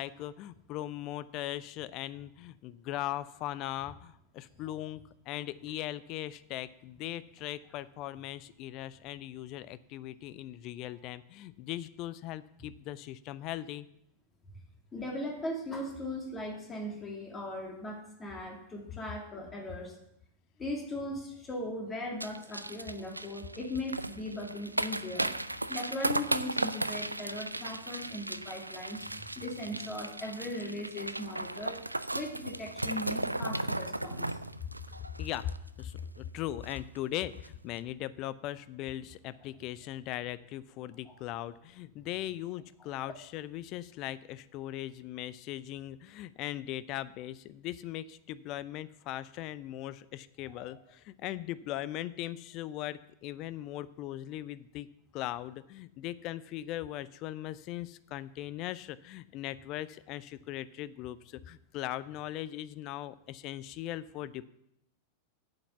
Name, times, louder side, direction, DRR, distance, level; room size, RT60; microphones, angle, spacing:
voice 1, 0.0-5.0 5.3-13.9 35.2-35.5 35.8-64.4, left 13 dB, 40° left, 17 dB, 0.5 m, -39 dB
voice 2, 14.9-20.0 20.6-25.3 25.7-31.8 32.1-34.4 43.1-43.2 50.5-50.6, left 1 dB, 20° left, 0 dB, 2.8 m, -38 dB
sound 1, 22.2-36.0 36.3-36.4 36.6-37.0 37.3-37.5, right 2 dB, 85° right, 0.4 m, -36 dB
8.5 x 8.1 x 7.0 m, 0.78 s
figure-of-eight pair, 90°, 0 cm